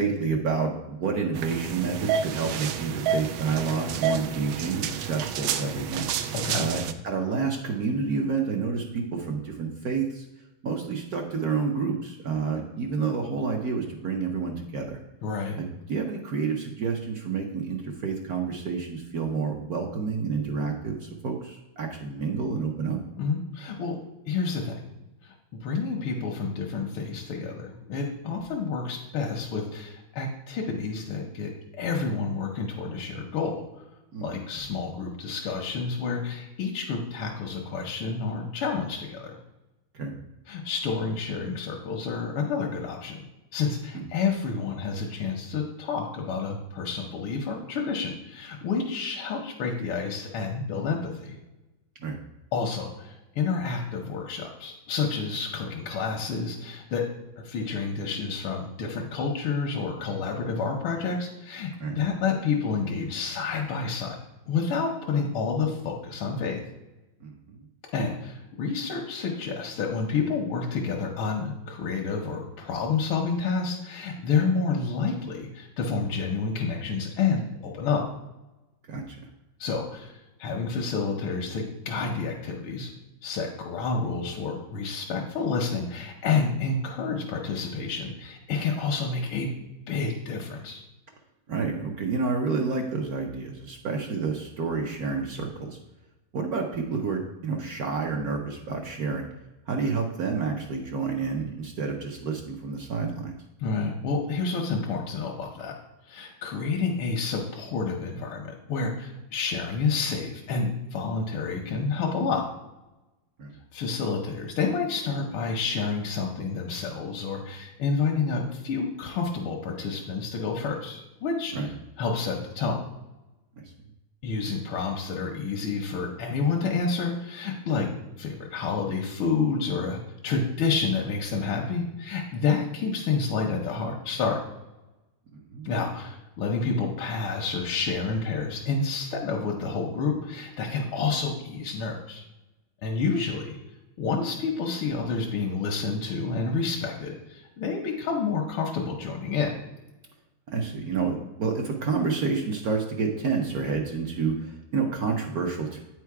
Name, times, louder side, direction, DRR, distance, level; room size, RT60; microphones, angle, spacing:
voice 1, 0.0-6.1 6.5-10.2 10.6-15.0 15.6-23.0 34.1-34.4 39.9-40.2 43.9-44.0 52.0-52.2 61.8-62.0 67.2-67.6 78.9-79.2 91.5-95.8 96.3-99.3 99.7-103.4 113.4-113.5 121.5-121.7 123.6-123.7 135.3-135.7 150.5-155.8, right 5 dB, 60° right, 1 dB, 1.0 m, -29 dB
sound 1, 1.3-6.9, right 7 dB, 75° right, 1.3 m, -30 dB
voice 2, 6.3-6.7 15.2-15.6 23.2-24.0 24.2-24.9 25.2-33.6 34.2-39.4 40.5-43.2 43.5-51.4 52.5-57.1 57.4-64.2 64.5-66.6 67.9-78.1 79.6-82.9 83.2-89.5 89.9-90.8 103.6-105.7 106.1-112.5 113.7-121.5 122.0-122.8 124.2-127.9 128.2-134.4 135.6-142.2 142.8-143.6 144.0-149.5, left 4 dB, 85° left, 0 dB, 1.7 m, -29 dB
8.8 x 4.6 x 4.7 m, 1.0 s
omnidirectional pair, 2.3 m